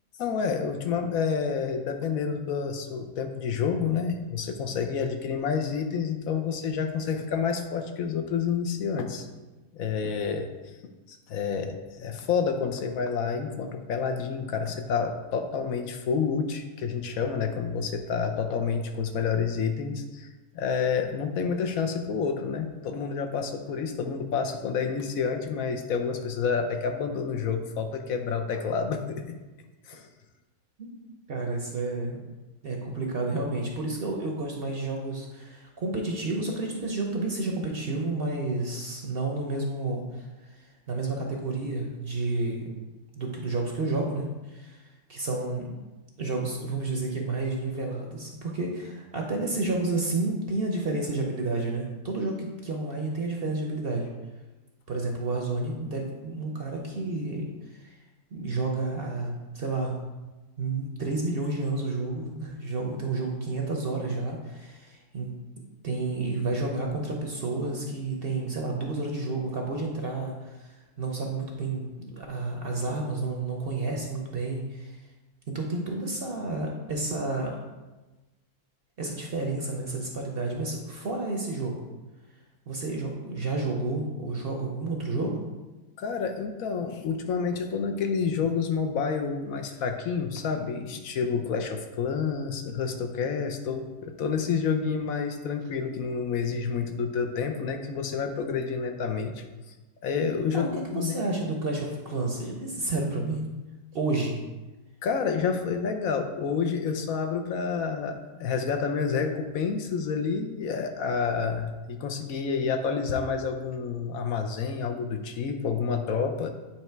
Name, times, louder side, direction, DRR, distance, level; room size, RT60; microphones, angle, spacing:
voice 1, 0.2-9.3 9.7-10.5 11.1-20.3 20.5-29.2 29.9-30.1 86.0-99.4 100.0-101.3 105.0-116.5, left 6 dB, 70° left, 5 dB, 1.0 m, -29 dB
voice 2, 30.8-32.2 32.6-40.3 40.5-42.7 43.1-44.8 45.1-45.7 46.2-54.1 54.9-57.9 58.3-59.9 60.6-65.3 65.8-75.0 75.5-77.6 79.0-81.8 82.7-85.4 100.5-100.7 100.9-103.4 103.9-104.4, right 3 dB, 50° right, 1 dB, 0.8 m, -30 dB
8.8 x 3.0 x 4.4 m, 1.1 s
omnidirectional pair, 1.6 m